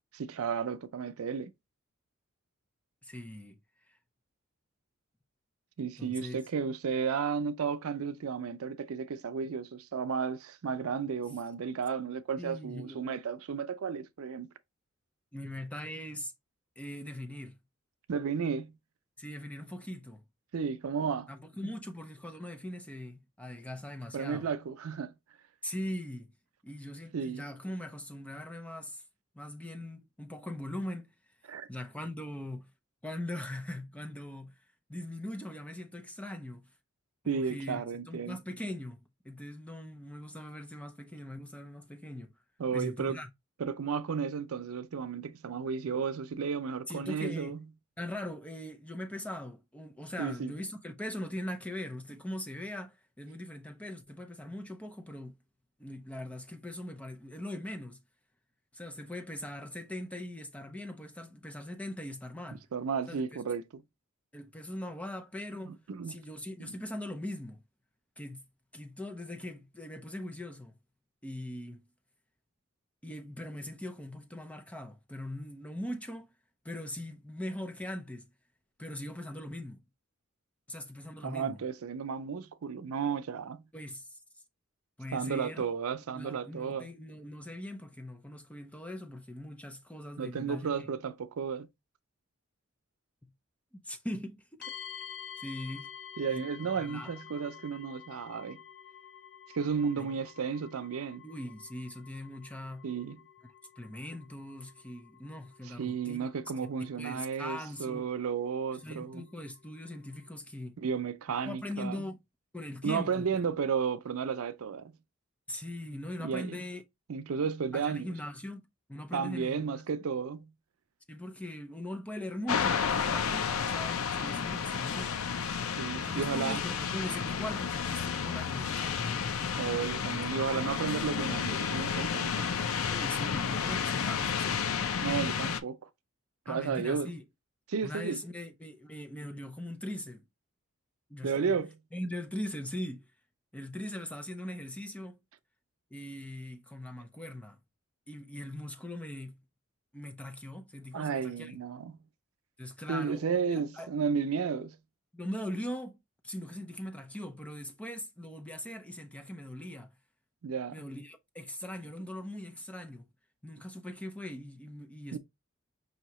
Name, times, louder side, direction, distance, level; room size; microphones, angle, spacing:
voice 1, 0.1-1.5 5.8-14.5 18.1-18.8 20.5-21.3 24.1-25.1 27.1-27.4 31.5-31.7 37.3-38.4 42.6-43.2 43.6-47.7 50.2-50.5 62.7-63.8 65.6-66.2 66.6-66.7 81.2-83.7 85.1-86.9 90.2-91.7 96.2-98.6 99.5-101.3 102.8-103.2 105.7-109.3 110.8-112.0 112.8-115.0 116.2-116.6 117.1-118.1 119.1-120.5 125.8-126.7 129.6-132.6 135.0-135.9 136.5-137.1 137.7-138.2 141.2-141.8 150.9-152.0 152.9-154.8 160.4-160.9 165.1-165.2, right 6 dB, 90° right, 0.5 m, -33 dB
voice 2, 3.0-3.6 6.0-6.4 12.4-13.0 15.3-16.3 16.8-17.5 19.2-20.2 21.3-24.5 25.6-26.3 26.6-29.0 29.3-31.1 31.7-32.7 33.0-34.6 34.9-36.7 37.2-37.8 38.1-42.3 42.7-43.3 45.9-46.0 46.9-47.5 48.0-55.4 55.8-58.0 58.7-62.6 63.1-63.2 64.3-65.7 66.1-67.6 68.2-68.5 68.7-70.8 71.2-71.8 73.0-76.3 76.6-78.3 78.8-79.8 80.7-81.6 83.7-84.2 85.0-85.6 86.2-90.9 93.2-93.3 93.8-94.6 95.4-95.9 96.3-97.1 100.0-100.1 101.2-102.9 103.8-106.3 107.0-108.1 108.7-110.8 111.4-112.2 112.5-113.3 115.5-116.8 117.7-118.6 118.9-119.6 121.1-125.2 126.0-129.6 132.9-134.7 136.5-137.2 137.8-140.2 141.1-141.6 141.9-143.0 143.5-145.2 145.9-147.6 148.1-149.4 149.9-151.6 152.6-153.3 153.8-153.9 155.1-156.0 156.2-159.9 160.7-163.1 163.4-165.2, left 1 dB, 5° left, 0.6 m, -41 dB
sound 1, 94.6-110.3, left 8 dB, 65° left, 1.6 m, -50 dB
sound 2, 122.5-135.6, left 6 dB, 80° left, 0.5 m, -31 dB
5.7 x 2.7 x 3.0 m
head